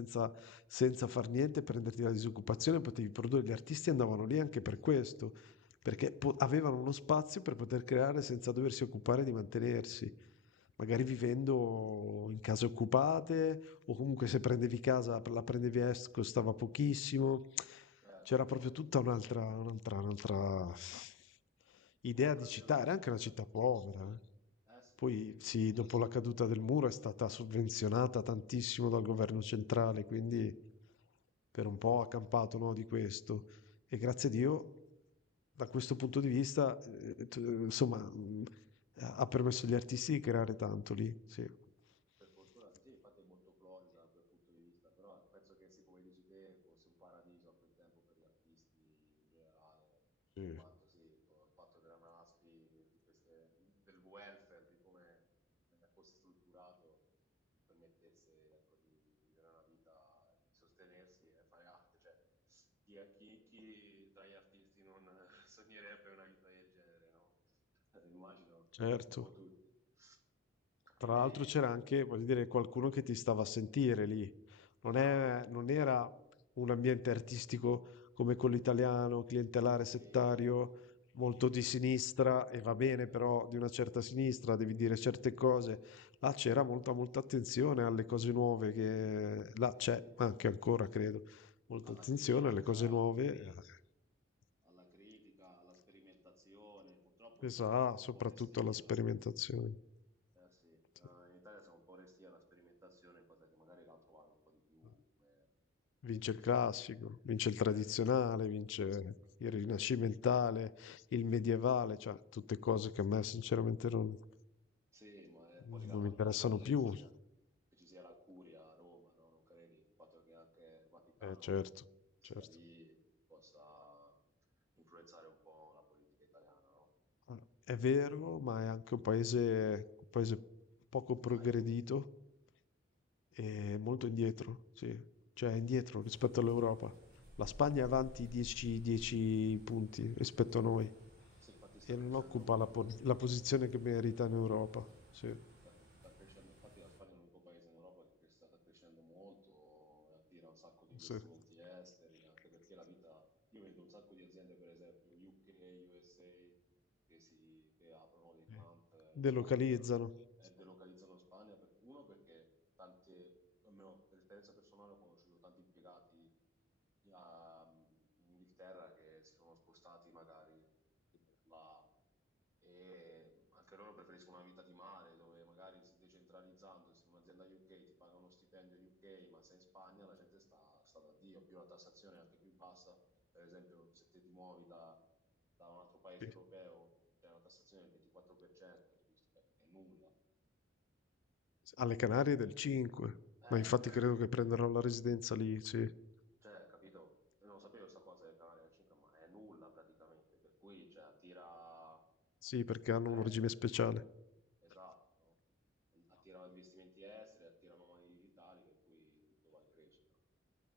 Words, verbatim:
senza, senza far niente, prenderti la disoccupazione, potevi produrre. Gli artisti andavano lì anche per questo, perché po- avevano uno spazio per poter creare senza doversi occupare di mantenersi, magari vivendo in case occupate, o comunque se prendevi casa, la prendevi a est, costava pochissimo. C'era proprio tutta un'altra, un'altra, un'altra idea di città, era anche una città povera. eh. Poi sì, dopo la caduta del muro è stata sovvenzionata tantissimo dal governo centrale, quindi per un po' ha campato, no, di questo. E grazie a Dio, da questo punto di vista, eh, t- insomma, mh, ha permesso agli artisti di creare tanto lì, sì. Per fortuna sì, infatti è molto florida da quel punto di vista, però penso che sì, come dici te, fosse un paradiso a quel tempo per gli artisti in generale. Il Sì. fatto, sì, il fatto della NASPI, di queste- del welfare, di come eh, fosse strutturato, permettesse ecco, di vivere una vita, di sostenersi e fare arte. Cioè, chi, chi- chi tra gli artisti non sognerebbe una vita del genere, no? Eh, Immagino un po' Certo. tutti. Tra l'altro c'era E anche, voglio dire, qualcuno che ti stava a sentire lì. Non è- non era un ambiente artistico come quello italiano, clientelare, settario, molto di sinistra, e va bene, però di una certa sinistra, devi dire certe cose. Là c'era molta, molta attenzione alle cose nuove, che là c'è anche ancora, credo, molta alla attenzione alle cose critica, nuove. eh, alla critica, alla sperimentazione. Purtroppo in Italia Esatto, siamo un po' soprattutto alla resti. sperimentazione. Eh sì, Sì. eh, in Italia siamo un po' resti alla sperimentazione, cosa che magari l'altro vanno un po' di più. come- Vince il classico, vince il tradizionale, vince il rinascimentale, il medievale, cioè tutte cose che a me sinceramente non, Sì, ma è un po' non legato mi anche al fatto interessano che ci più. sia, che ci sia la curia a Roma, no? Non credi? Il fatto che anche il Eh, Vaticano certo, sia certo. lì possa influenzare un po' la politica italiana, no? È vero, ma è anche un paese, un paese poco progredito e molto indietro, sì, cioè è indietro rispetto all'Europa. La Spagna è avanti dieci, dieci punti rispetto a noi Sì, infatti sta e non crescendo, occupa la, po- la posizione che merita in Europa, sì. sta, sta crescendo, infatti la Spagna è l'unico paese in Europa che sta crescendo molto, e attira un sacco di Sì. investimenti esteri, anche perché la vita, io vedo un sacco di aziende, per esempio U K, U S A, che, si, che aprono dei plant eh, in Spagna Delocalizzano. e delocalizzano in Spagna, per, uno perché tante, almeno per esperienza personale, ho conosciuto tanti impiegati a- in Inghilterra che si sono spostati magari là, e anche loro preferiscono una vita di mare dove magari si decentralizzandosi in un'azienda U K ti paga uno stipendio U K, ma se in Spagna la gente sta, sta da Dio, più la tassazione è anche più bassa. Per esempio, se te ti muovi da, da un altro paese Sì. europeo c'è una tassazione del ventiquattro per cento, che è nulla. Alle Canarie del cinque, ma Eh, infatti credo che prenderò la residenza lì, sì. Cioè, capito? Io non sapevo questa cosa del canale del cinque, ma è nulla praticamente, per cui cioè, attira, Sì, perché hanno un regime eh, speciale. esatto, attira investimenti esteri, attira nuovi vitali, per cui tutto va in crescita.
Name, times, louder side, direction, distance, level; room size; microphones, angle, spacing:
voice 1, 0.0-5.3 5.8-10.1 10.8-13.6 13.9-17.8 18.3-21.1 22.0-24.2 25.0-30.5 31.5-33.4 33.9-34.7 35.6-38.5 39.0-41.5 50.4-50.6 68.8-69.2 71.0-74.3 74.8-76.1 76.6-77.9 78.2-80.7 81.1-93.8 97.4-99.8 106.0-109.2 109.4-114.2 115.7-117.0 121.2-121.7 127.3-127.4 127.7-129.8 130.1-130.4 130.9-132.0 133.4-135.0 135.4-136.9 137.4-140.9 141.9-144.9 145.2-145.4 151.1-151.2 159.2-160.1 191.8-193.1 193.5-195.9 202.4-204.0, left 7 dB, 80° left, 0.3 m, -35 dB
voice 2, 22.1-23.3 24.7-25.0 33.9-34.1 42.2-50.0 50.6-55.2 55.7-57.0 57.7-62.2 62.5-67.3 67.9-68.6 69.1-69.7 70.0-70.2 70.9-71.7 74.9-75.4 79.9-80.8 81.3-81.7 83.0-83.2 89.7-90.2 91.8-93.0 94.6-98.9 100.3-105.5 106.4-106.5 107.7-107.9 109.7-110.0 114.9-117.1 117.7-121.6 122.2-123.0 123.3-124.2 124.8-126.9 131.2-131.5 141.4-142.9 145.6-145.7 146.0-153.2 153.5-156.5 157.1-159.8 160.4-162.4 162.8-163.3 163.6-166.3 167.0-170.7 171.4-171.8 172.6-183.0 183.3-185.0 185.6-186.9 187.2-188.8 189.6-190.1 193.4-194.1 196.4-197.1 197.4-202.0 202.9-204.0 204.6-205.3 205.9-209.9, equal, 15° right, 1.3 m, -60 dB
sound 1, 136.0-147.0, equal, 55° right, 5.1 m, -58 dB
9.2 x 8.6 x 5.5 m
head